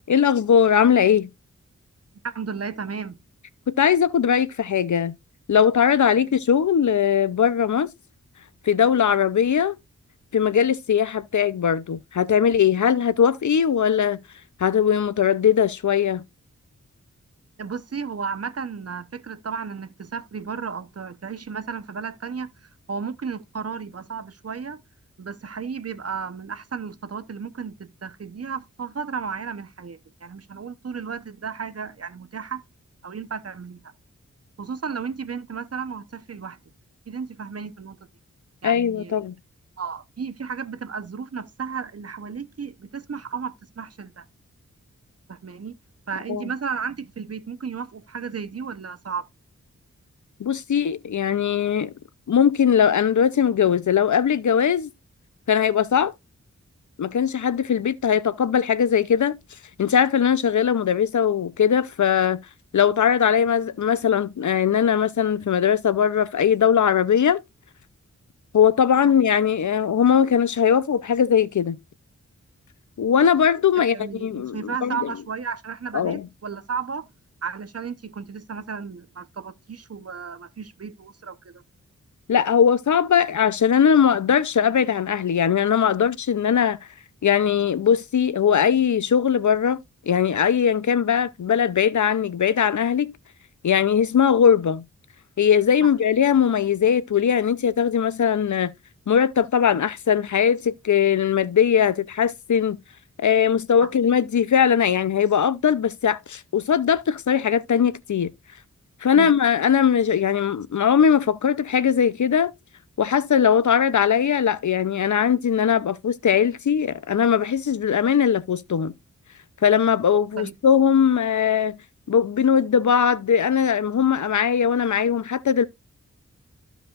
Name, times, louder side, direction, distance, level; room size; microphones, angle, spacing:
voice 1, 0.1-1.3 3.7-5.1 5.5-7.9 8.6-9.7 10.3-14.2 14.6-16.2 38.6-39.3 46.3-46.4 50.4-51.9 52.3-54.9 55.5-56.1 57.0-59.4 59.8-62.4 62.7-67.4 68.5-71.8 73.0-74.0 74.2-75.0 75.9-76.2 82.3-86.8 87.2-89.8 90.1-93.1 93.6-94.8 95.4-98.7 99.1-102.8 103.2-108.3 109.0-112.5 113.0-118.9 119.6-121.8 122.1-125.6, left 8 dB, 70° left, 0.7 m, -20 dB
voice 2, 2.2-3.2 6.2-6.3 17.6-24.8 25.2-32.6 33.0-33.9 34.6-36.6 37.1-38.0 38.6-39.1 39.8-44.3 45.3-45.7 46.1-49.3 73.8-77.1 77.4-81.6 95.8-95.9 103.8-103.9 109.1-109.4 120.4-120.5, right 6 dB, 50° right, 0.9 m, -33 dB
14.5 x 5.1 x 2.5 m
cardioid pair, 65°, 30 cm